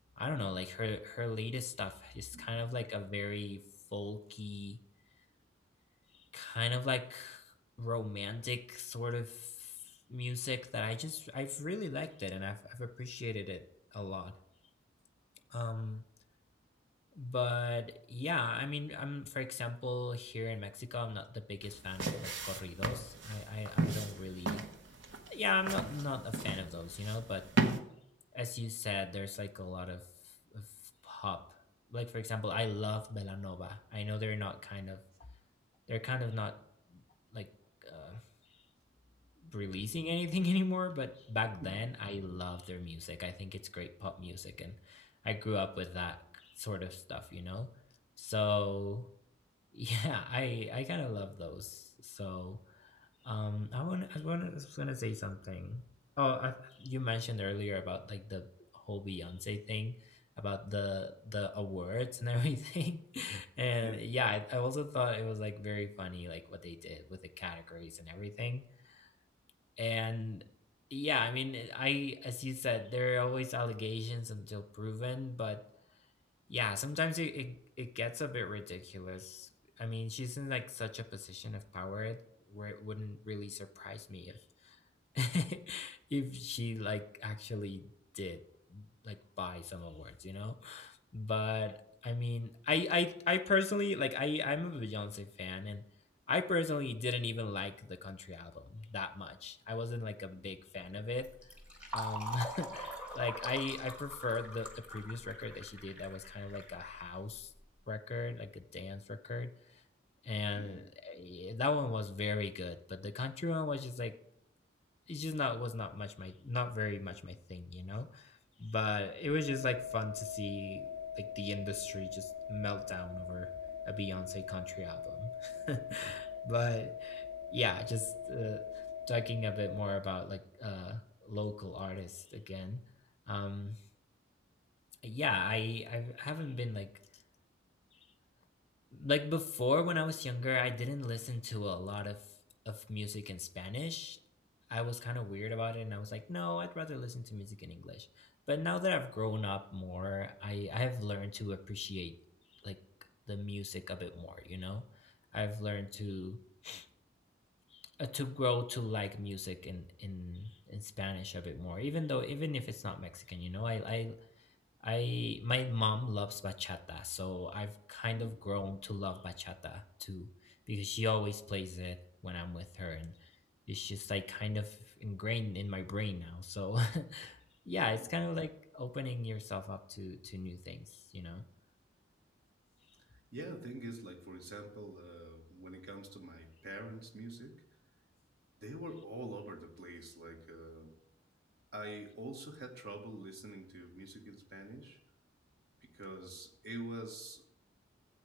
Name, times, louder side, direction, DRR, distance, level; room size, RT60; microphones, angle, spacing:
voice 1, 0.2-3.6 3.9-4.8 6.3-9.8 10.1-13.6 13.9-14.3 15.5-16.0 17.1-24.6 25.3-27.4 28.3-30.0 30.5-30.6 31.0-31.4 31.9-35.0 35.9-36.5 36.9-37.0 37.3-37.5 37.8-38.2 39.4-47.7 48.2-49.1 49.7-55.9 56.2-58.4 58.7-69.1 69.8-70.4 70.9-75.6 76.5-79.5 79.8-82.2 82.5-84.4 84.6-84.8 85.1-88.4 88.7-91.8 92.0-95.8 96.3-101.3 101.9-107.5 107.9-109.5 110.2-114.1 115.1-120.9 121.2-123.5 123.9-127.2 127.5-132.8 133.3-133.8 135.0-136.9 138.9-142.2 142.7-144.2 144.7-152.1 152.6-152.8 153.3-156.4 156.6-156.9 158.0-164.2 164.8-172.0 172.2-173.3 173.7-177.4 177.7-180.9 181.1-181.4, left 3 dB, 35° left, 11 dB, 0.5 m, -37 dB
voice 2, 2.3-2.7 41.6-41.8 63.8-64.0 100.3-100.5 110.5-110.8 168.2-168.3 174.0-174.1 177.9-178.0 183.3-187.7 188.6-190.9 191.7-195.0 195.8-197.4, right 1 dB, 55° right, 4 dB, 1.4 m, -46 dB
sound 1, 21.6-27.8, right 3 dB, 80° right, 0.9 m, -37 dB
Fill (with liquid), 101.2-107.6, right 1 dB, 5° right, 1.3 m, -44 dB
sound 2, 119.4-129.8, left 8 dB, 35° right, 0.7 m, -42 dB
13.5 x 8.2 x 3.3 m, 0.78 s
head